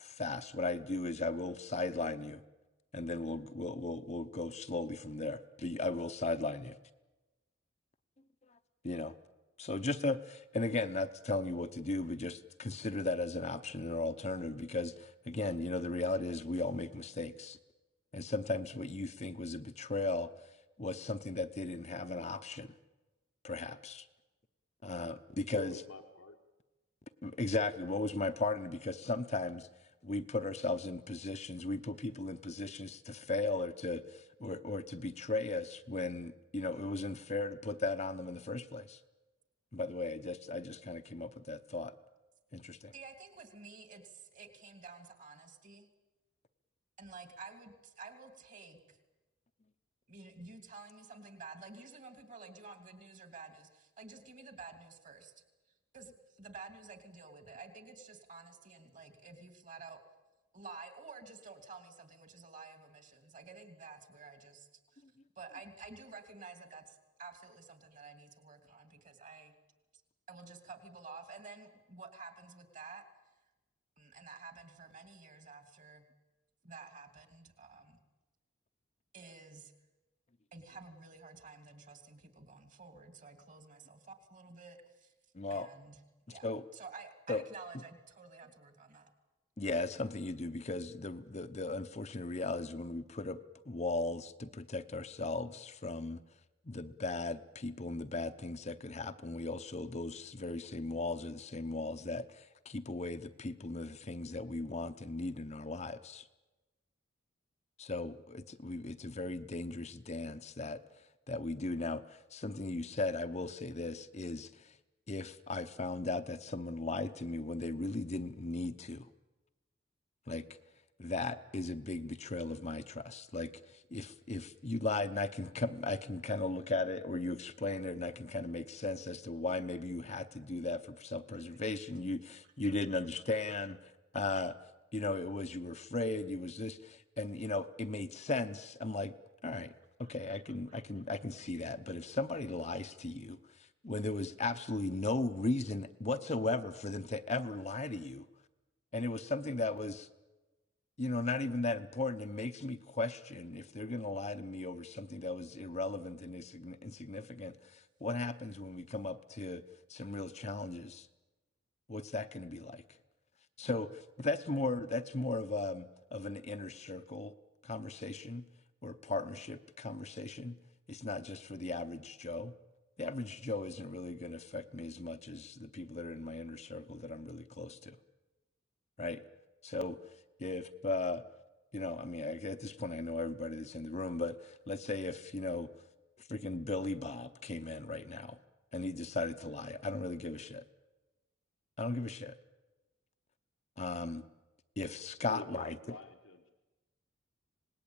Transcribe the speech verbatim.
fast. What I do is I will sideline you, and then we'll we'll we'll, we'll go slowly from there. But I will sideline you. You know, so just a, and again, not telling you what to do, but just consider that as an option or alternative, because again, you know, the reality is we all make mistakes. And sometimes what you think was a betrayal was something that they didn't have an option, perhaps. Uh, because, exactly, what was my part in it? Because sometimes we put ourselves in positions, we put people in positions to fail or to or, or to betray us when, you know, it wasn't fair to put that on them in the first place. By the way, I just I just kind of came up with that thought. Interesting. I think with me, it's it came down to honesty, and like I would I will take you know, you telling me something bad. Like usually when people are like, "Do you want good news or bad news?" Like just give me the bad news first, because the bad news I can deal with it. I think it's just honesty, and like if you flat out lie or just don't tell me something, which is a lie of omissions. Like I think that's where I just. But I, I do recognize that that's absolutely something that I need to work on, because I I will just cut people off. And then what happens with that, and that happened for many years after that happened, um, is I have a really hard time then trusting people going forward. So I close myself off a little bit. Well, and, yeah. so, so I, so, I acknowledge I totally have to work on that. Yeah, it's something you do, because the, the, the unfortunate reality is when we put up walls to protect ourselves from the bad people and the bad things that could happen, we also, those very same walls are the same walls that keep away the people and the things that we want and need in our lives. So it's we, it's a very dangerous dance that that we do. Now, something you said, I will say this, is if I found out that someone lied to me when they really didn't need to, like, that is a big betrayal of my trust. Like if if you lied and I can come, I can kind of look at it, or you explain it and I can kind of make sense as to why maybe you had to do that for self-preservation. You you didn't understand. Uh, you know, it was you were afraid. It was this, and you know, it made sense. I'm like, all right, okay, I can I can I can see that. But if somebody lies to you when there was absolutely no reason whatsoever for them to ever lie to you, and it was something that was, you know, not even that important, it makes me question if they're going to lie to me over something that was irrelevant and insignificant. What happens when we come up to some real challenges? What's that going to be like? So that's more that's more of a of an inner circle conversation or a partnership conversation. It's not just for the average Joe. The average Joe isn't really going to affect me as much as the people that are in my inner circle that I'm really close to, right? So if, uh, you know, I mean, at this point, I know everybody that's in the room, but let's say if, you know, freaking Billy Bob came in right now and he decided to lie, I don't really give a shit. I don't give a shit. Um, if Scott lied, to,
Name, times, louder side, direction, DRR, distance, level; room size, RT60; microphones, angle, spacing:
voice 1, 0.0-2.4 2.9-6.8 8.8-9.1 9.6-17.6 18.1-20.3 20.8-22.7 23.4-24.0 24.8-25.8 27.2-29.7 30.0-39.0 39.7-41.9 42.5-42.9 85.3-85.7 86.4-86.6 87.3-87.4 89.6-93.4 93.7-96.2 96.7-106.3 107.8-110.8 111.3-114.7 115.1-119.1 120.3-120.4 121.0-123.5 123.9-133.8 134.1-134.6 134.9-139.1 139.4-139.7 140.0-143.4 143.8-148.3 148.9-150.1 151.0-159.6 159.9-161.1 161.9-162.8 163.6-167.3 167.6-168.4 168.8-170.6 170.9-172.5 173.0-178.0 179.0-179.2 179.6-180.0 180.4-181.2 181.7-185.7 186.3-188.4 188.7-190.7 191.8-192.4 193.8-194.2 194.8-195.8, left 3 dB, 35° left, 9 dB, 0.8 m, -37 dB
voice 2, 25.5-26.4 195.3-196.5, left 2 dB, 90° left, 4 dB, 1.4 m, -46 dB
voice 3, 42.9-45.9 47.0-49.0 50.1-55.3 55.9-60.0 60.5-65.0 65.4-69.5 70.3-73.0 74.0-76.1 76.6-78.0 79.1-79.7 80.5-85.1 85.5-86.0 86.3-89.1 131.7-131.8 132.4-132.7 140.0-140.4 140.7-140.8, right 4 dB, 40° right, 8 dB, 2.7 m, -51 dB
26.0 x 19.5 x 9.0 m, 1.1 s
head